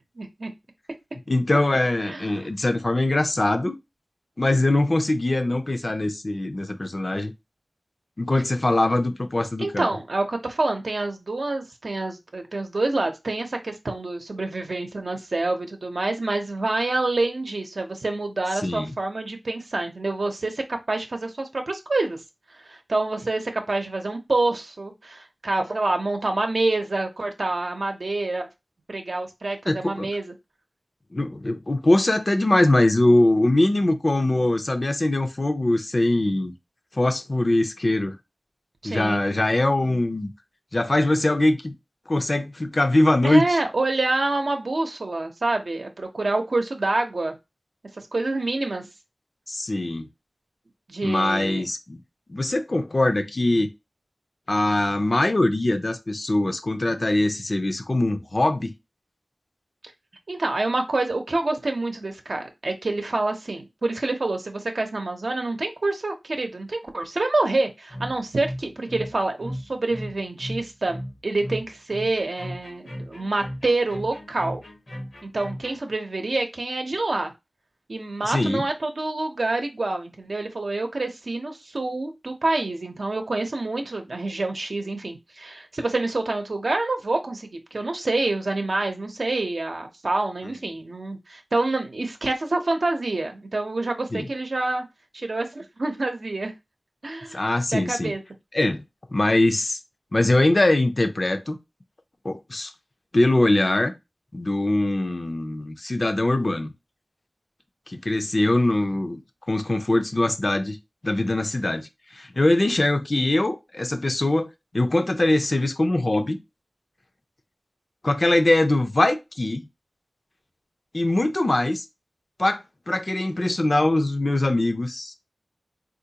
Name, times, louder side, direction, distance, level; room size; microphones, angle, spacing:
voice 1, 0.2-0.5 2.0-2.4 9.6-22.2 22.7-28.5 28.9-30.3 38.8-39.2 43.2-47.4 48.0-48.9 50.9-51.7 60.3-71.0 71.2-74.6 75.2-77.3 77.9-94.8 95.1-96.5 97.0-97.4 97.7-98.2, right 2 dB, 75° right, 0.7 m, -27 dB
voice 2, 1.3-3.8 4.4-7.3 8.2-9.9 18.6-18.9 29.7-30.1 31.1-36.5 37.0-38.2 38.8-40.3 40.7-41.7 42.1-43.6 49.5-50.1 51.0-52.0 52.3-53.7 54.5-58.7 78.2-78.6 94.1-94.3 97.3-98.1 98.5-98.8 99.1-99.8 100.1-101.6 102.2-102.7 103.1-103.9 104.3-106.7 107.9-109.2 109.5-110.8 111.0-111.9 112.1-116.4 118.0-119.7 120.9-121.8 122.4-125.1, left 1 dB, 50° left, 0.5 m, -22 dB
sound 1, 67.9-75.9, equal, 90° left, 1.2 m, -36 dB
3.8 x 2.5 x 2.8 m
wide cardioid pair, 55°, 0 cm